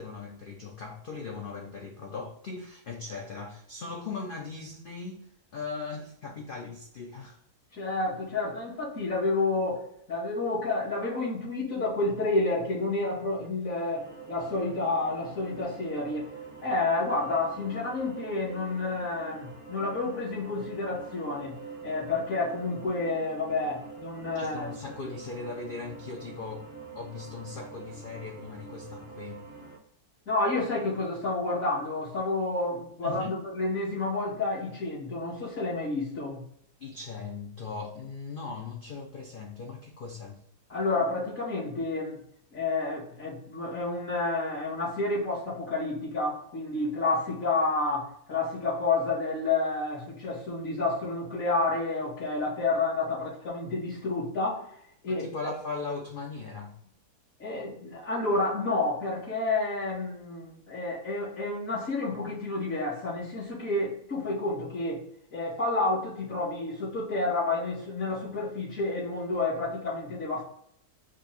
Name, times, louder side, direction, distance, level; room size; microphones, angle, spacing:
voice 1, 0.0-5.3 5.5-7.4 24.3-26.7 26.9-29.4 33.0-33.4 36.8-40.4 55.1-56.7, left 4 dB, 75° left, 0.5 m, -39 dB
voice 2, 7.7-9.8 10.1-16.3 16.6-21.6 21.8-24.7 30.3-36.4 40.7-42.2 42.5-54.6 55.0-55.2 57.4-65.0 65.3-70.4, left 3 dB, 55° left, 2.5 m, -30 dB
sound 1, 13.9-29.8, right 4 dB, 25° left, 1.2 m, -45 dB
5.3 x 2.3 x 4.1 m
omnidirectional pair, 1.7 m